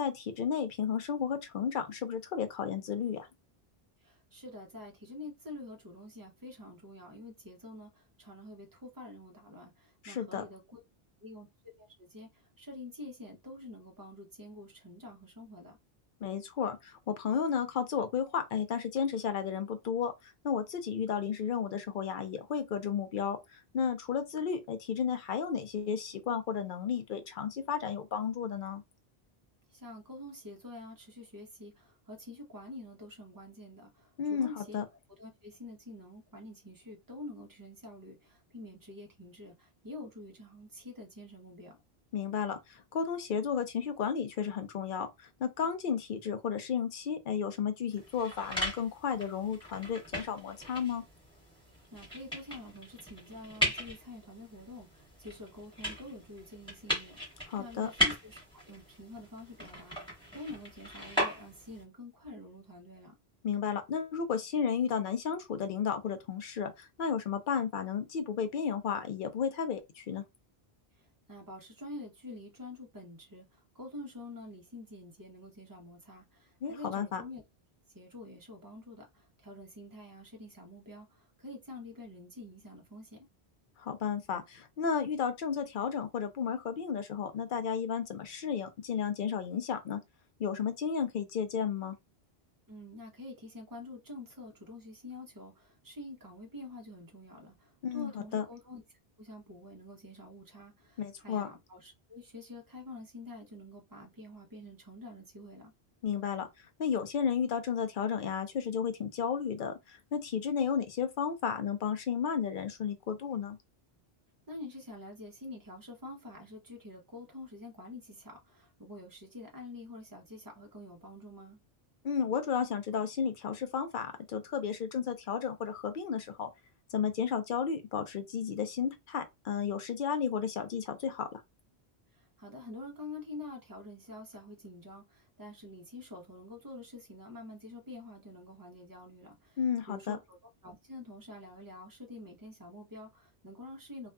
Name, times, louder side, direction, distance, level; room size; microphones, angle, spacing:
voice 1, 0.0-3.3 10.0-10.4 16.2-20.1 20.4-28.8 34.2-34.8 42.1-51.0 57.5-57.9 63.4-70.2 76.6-77.2 83.8-90.0 90.4-92.0 97.8-98.4 101.0-101.5 106.0-106.5 106.8-113.6 122.0-126.5 126.9-131.4 139.6-140.2, left 7 dB, 60° left, 0.7 m, -33 dB
voice 2, 4.0-10.8 11.2-11.5 11.8-15.8 29.7-34.8 35.2-41.8 51.9-63.1 71.0-77.4 77.9-83.3 92.7-98.8 99.2-105.7 114.5-121.6 132.1-139.6 139.9-140.4 140.6-144.1, left 2 dB, 20° right, 0.7 m, -47 dB
Opening a CD case, 47.9-61.8, equal, 5° left, 1.4 m, -38 dB
2.5 x 2.4 x 2.2 m
omnidirectional pair, 1.0 m